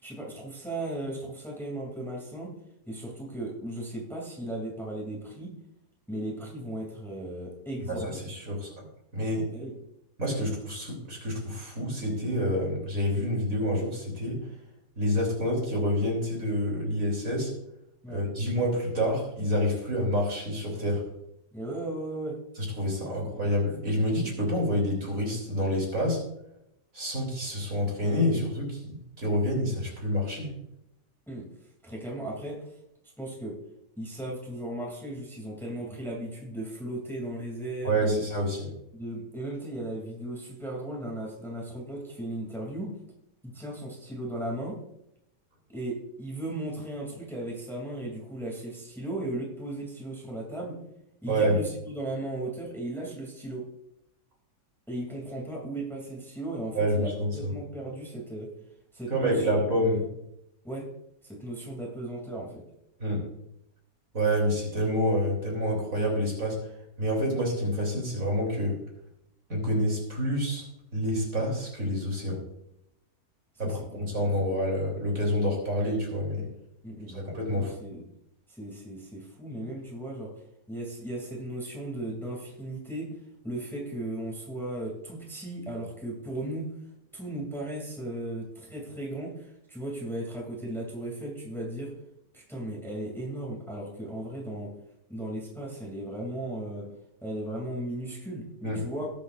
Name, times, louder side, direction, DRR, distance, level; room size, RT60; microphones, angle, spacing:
voice 1, 0.0-2.6 2.9-5.5 6.1-8.2 9.5-9.7 18.0-18.2 21.5-22.4 23.0-23.4 31.3-31.5 31.8-32.7 33.2-33.6 34.0-38.2 38.9-42.9 43.4-44.8 45.7-50.8 51.2-53.7 54.9-58.5 58.9-59.5 59.9-60.0 60.6-60.9 61.2-62.6 73.6-74.3 76.4-76.5 76.8-78.0 78.5-80.4 80.7-83.2 83.4-86.7 87.1-91.9 92.3-94.8 95.1-96.9 97.2-99.1, right 1 dB, ahead, -2 dB, 2.7 m, -36 dB
voice 2, 7.9-8.8 9.1-9.5 10.2-14.4 15.0-17.5 18.1-21.0 22.6-26.2 26.9-30.5 37.8-38.7 51.3-51.6 56.7-57.5 59.1-60.0 63.0-63.3 64.1-66.7 67.0-68.8 69.5-70.7 70.9-72.4 73.6-76.5 77.1-77.7 98.6-98.8, equal, 50° right, -1 dB, 3.7 m, -28 dB
19.0 x 8.0 x 2.6 m, 0.81 s
omnidirectional pair, 1.9 m